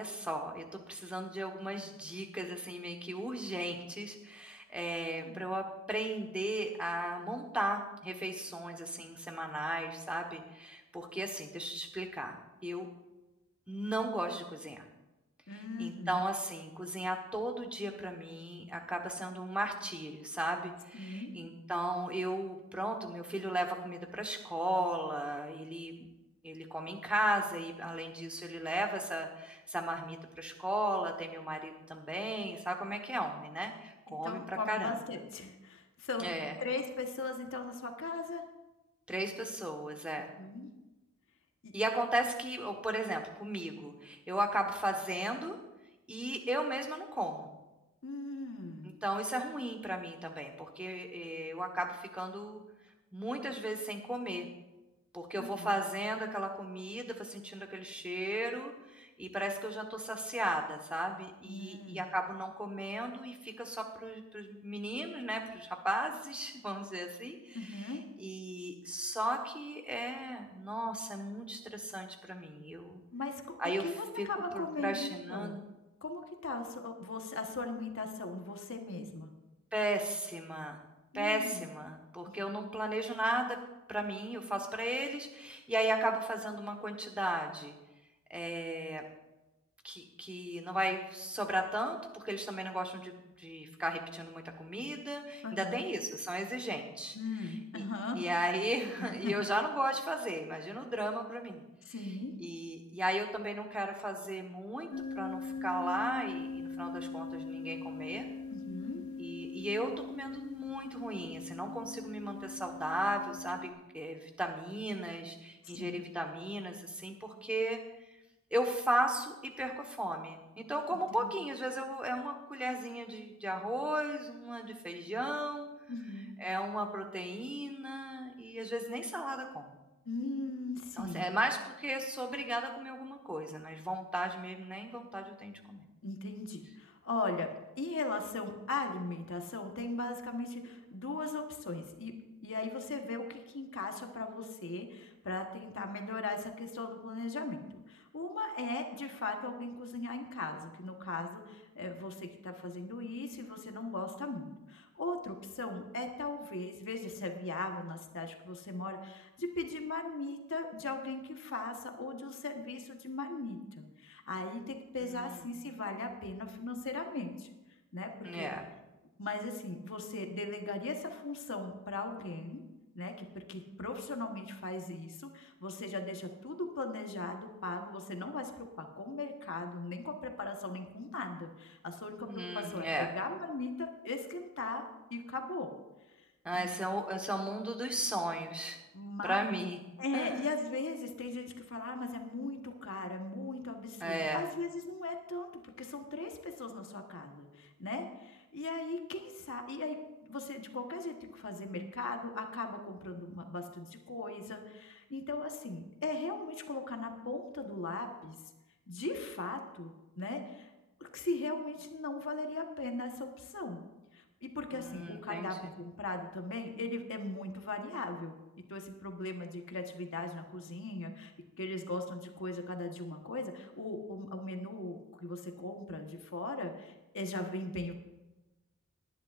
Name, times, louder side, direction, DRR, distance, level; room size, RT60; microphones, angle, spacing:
voice 1, 0.0-12.9 13.7-14.8 15.8-26.1 26.4-34.9 36.2-36.5 39.1-40.3 41.7-45.6 46.1-47.5 48.8-52.6 53.1-54.5 55.1-73.0 73.6-73.9 74.2-74.3 74.5-75.6 79.7-80.8 81.1-83.6 83.9-87.7 88.3-89.0 89.8-93.1 93.4-97.2 97.7-97.8 98.1-101.9 102.4-108.3 109.2-117.8 118.5-125.7 126.4-129.7 131.0-135.9 165.0-165.5 168.2-168.6 182.3-183.1 186.4-188.8 189.2-189.8 190.1-190.4 194.0-194.5 214.7-215.5, right 1 dB, 5° right, 2 dB, 1.3 m, -36 dB
voice 2, 5.1-5.4 15.5-16.2 20.9-21.3 34.1-36.3 36.6-38.4 40.4-40.7 41.6-41.7 48.0-48.9 55.4-55.8 61.4-62.1 67.5-68.0 73.1-75.6 76.0-79.3 81.1-81.7 82.4-82.6 95.4-95.8 97.1-98.2 99.0-99.3 101.9-102.3 108.5-109.0 115.6-116.0 120.9-121.3 125.9-126.3 130.0-131.3 136.0-142.1 142.4-167.5 167.9-168.5 169.2-172.6 172.9-184.8 185.1-185.7 186.5-186.7 188.9-189.4 190.0-208.4 208.9-210.7 211.0-213.8 214.1-218.4 218.7-227.9, left 3 dB, 65° left, 5 dB, 1.2 m, -39 dB
sound 1, 104.9-113.7, left 4 dB, 80° left, 1.3 m, -41 dB
19.5 x 10.5 x 2.5 m, 1.0 s
head